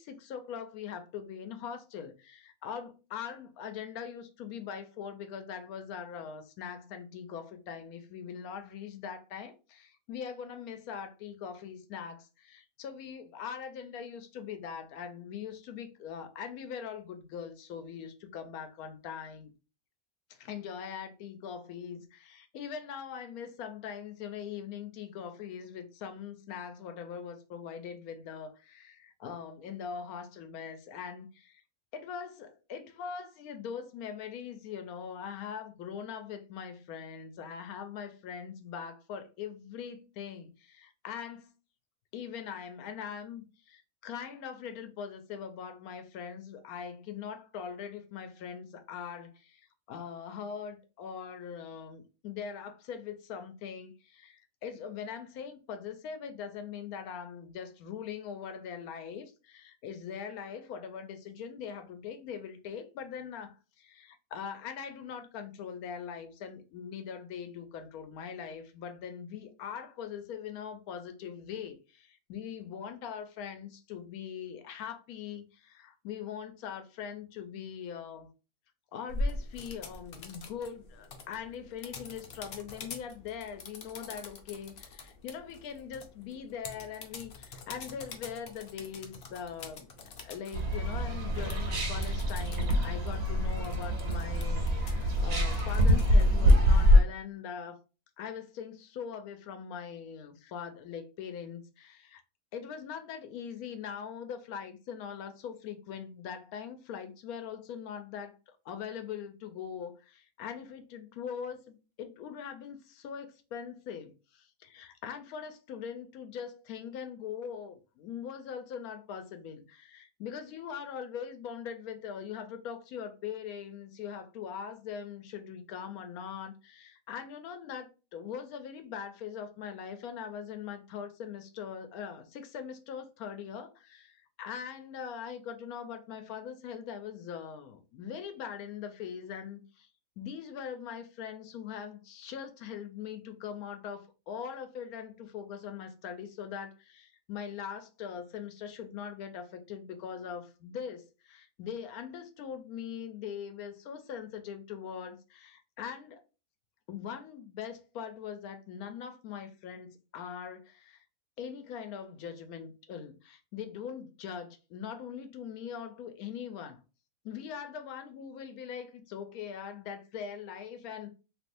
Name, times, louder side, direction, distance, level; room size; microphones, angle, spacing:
voice 1, 0.0-19.5 20.3-31.6 31.9-41.5 42.1-78.3 78.9-89.9 90.2-97.8 98.2-102.2 102.5-108.4 108.6-139.9 140.2-156.2 156.9-161.0 161.4-166.8 167.2-171.1, left 7 dB, 80° left, 1.1 m, -42 dB
sound 1, 79.1-97.1, left 2 dB, 55° left, 0.7 m, -44 dB
sound 2, 90.5-97.0, equal, 80° right, 1.5 m, -25 dB
3.4 x 2.7 x 2.5 m
omnidirectional pair, 1.6 m